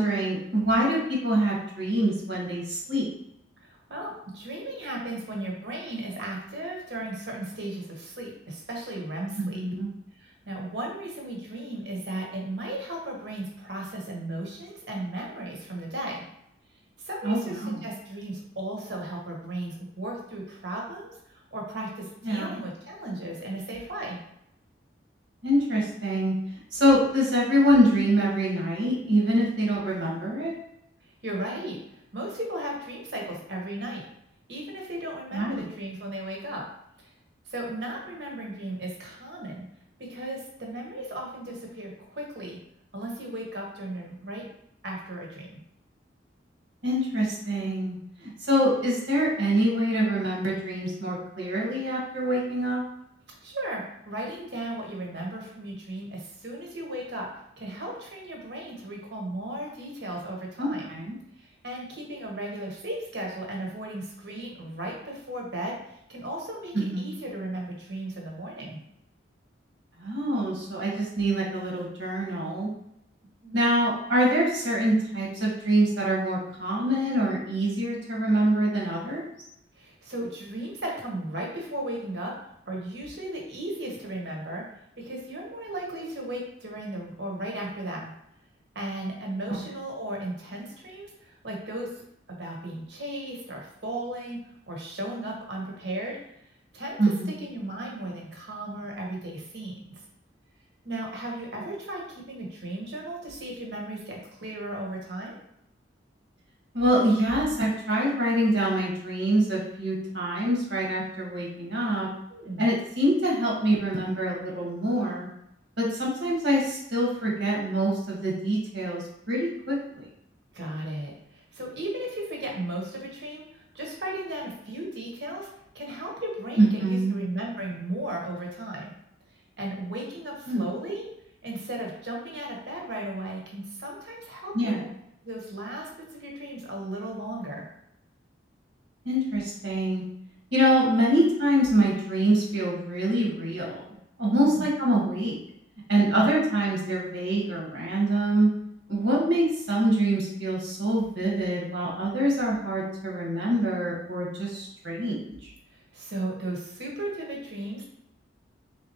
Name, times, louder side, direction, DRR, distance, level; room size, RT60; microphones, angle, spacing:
voice 1, 0.0-3.1 9.4-9.9 17.2-17.8 22.2-22.5 25.4-26.4 26.7-30.5 35.3-35.6 46.8-52.8 60.6-61.1 66.7-67.1 70.0-72.7 73.5-79.3 89.5-89.6 97.0-97.4 106.7-112.1 112.6-115.3 115.8-120.1 126.6-127.1 130.5-130.6 134.5-134.8 139.0-140.0 140.5-145.4 145.9-148.5 148.9-155.3, right 1 dB, 90° right, -3 dB, 1.7 m, -25 dB
voice 2, 3.6-9.6 10.2-16.2 17.0-24.2 31.2-34.1 34.5-36.7 37.5-39.6 40.0-42.6 42.9-44.5 44.8-45.6 53.4-57.3 57.6-61.0 61.4-68.8 73.4-73.7 79.7-82.3 82.7-84.6 85.0-88.1 88.7-91.9 92.3-94.4 94.7-96.2 96.7-97.0 97.3-100.0 100.8-105.4 112.3-112.6 120.5-125.5 125.7-128.9 129.6-131.0 131.4-134.9 135.2-137.6 144.3-144.7 146.0-146.3 155.7-157.9, right 1 dB, 65° right, -1 dB, 1.2 m, -35 dB
4.4 x 3.5 x 3.0 m, 0.76 s
head